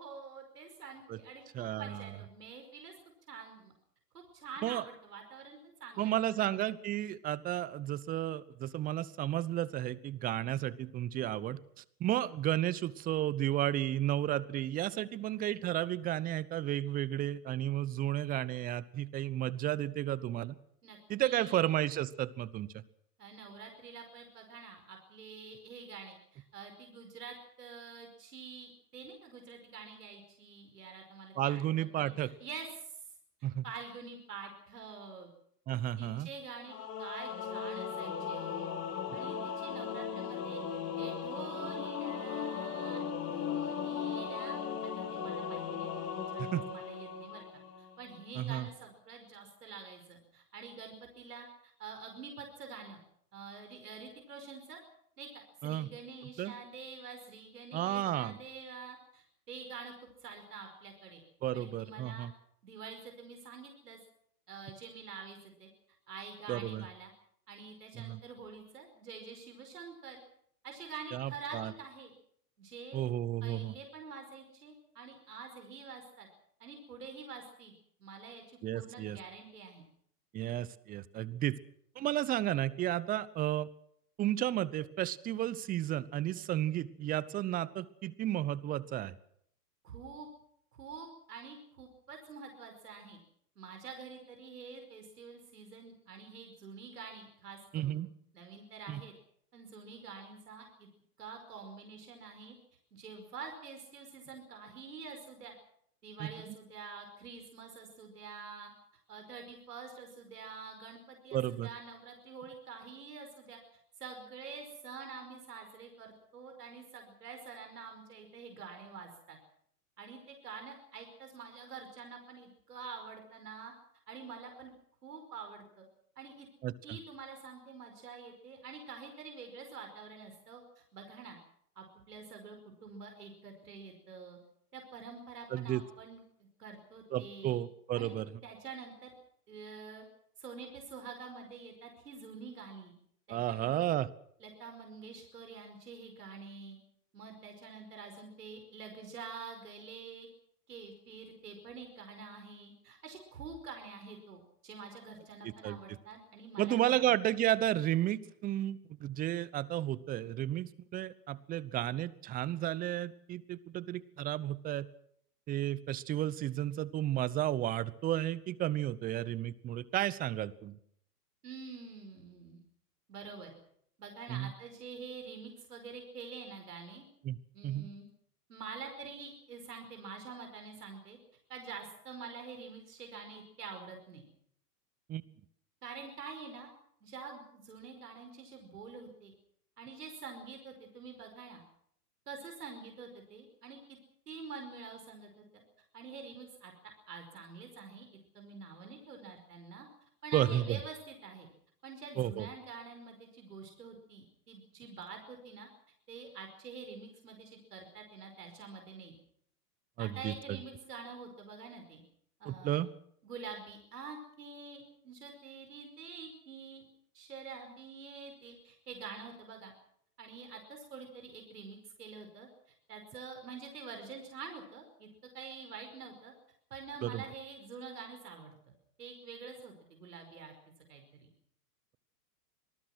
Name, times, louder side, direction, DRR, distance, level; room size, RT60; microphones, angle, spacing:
voice 1, 0.0-2.9 3.3-3.7 4.1-6.4 20.8-21.7 23.2-33.0 33.6-35.3 36.0-38.7 39.1-43.0 43.3-44.6 44.8-47.4 47.8-53.0 53.3-54.8 55.2-55.3 55.6-61.2 61.5-62.3 62.6-64.0 64.5-65.7 66.1-67.1 67.5-70.2 70.6-72.1 72.6-73.0 73.4-76.3 76.6-77.7 78.0-79.8 89.8-90.3 90.7-93.2 93.6-98.0 98.3-99.1 99.5-100.9 101.2-102.6 102.9-105.5 106.0-108.7 109.1-113.6 114.0-119.4 120.0-123.7 124.1-124.7 125.0-125.8 126.2-126.5 126.8-131.4 131.8-134.4 134.7-136.2 136.6-137.6 137.9-138.1 138.4-139.1 139.5-140.1 140.4-142.9 143.3-143.9 144.4-146.8 147.1-150.3 150.7-157.1 171.4-172.6 173.1-173.5 174.0-177.1 177.5-178.0 178.5-181.2 181.5-184.2 185.8-186.7 187.0-189.3 189.8-191.6 192.3-194.0 194.3-195.4 195.9-198.1 198.3-199.9 200.2-201.5 201.8-205.7 206.1-209.1 210.0-212.0 212.4-212.8 213.2-216.9 217.1-219.7 220.2-222.5 222.9-225.1 225.3-226.3 226.7-230.5 230.9-231.3, right 5 dB, 70° right, 4 dB, 5.3 m, -47 dB
voice 2, 1.5-2.1 4.6-4.8 6.0-20.5 21.1-22.8 31.4-32.3 33.4-33.6 35.7-36.3 46.4-46.6 48.4-48.7 55.6-55.9 56.4-56.5 57.7-58.4 61.4-62.3 66.5-66.8 67.9-68.2 71.1-71.7 72.9-73.7 78.6-79.2 80.3-81.6 82.0-83.7 84.2-89.1 97.7-98.1 98.9-99.0 106.2-106.5 111.3-111.7 126.6-127.0 135.5-135.8 137.1-138.3 143.3-144.1 155.4-155.8 156.6-164.9 165.5-170.8 174.3-174.5 177.2-177.4 177.6-177.9 185.1-185.2 200.3-200.8 202.2-202.5 210.0-210.6 212.5-212.9 227.0-227.2, right 13 dB, 20° right, 19 dB, 0.9 m, -33 dB
Singing / Musical instrument, 36.7-47.9, left 7 dB, 30° left, 4.9 m, -37 dB
26.0 x 19.5 x 6.2 m, 0.67 s
hypercardioid pair, 115°, 48 cm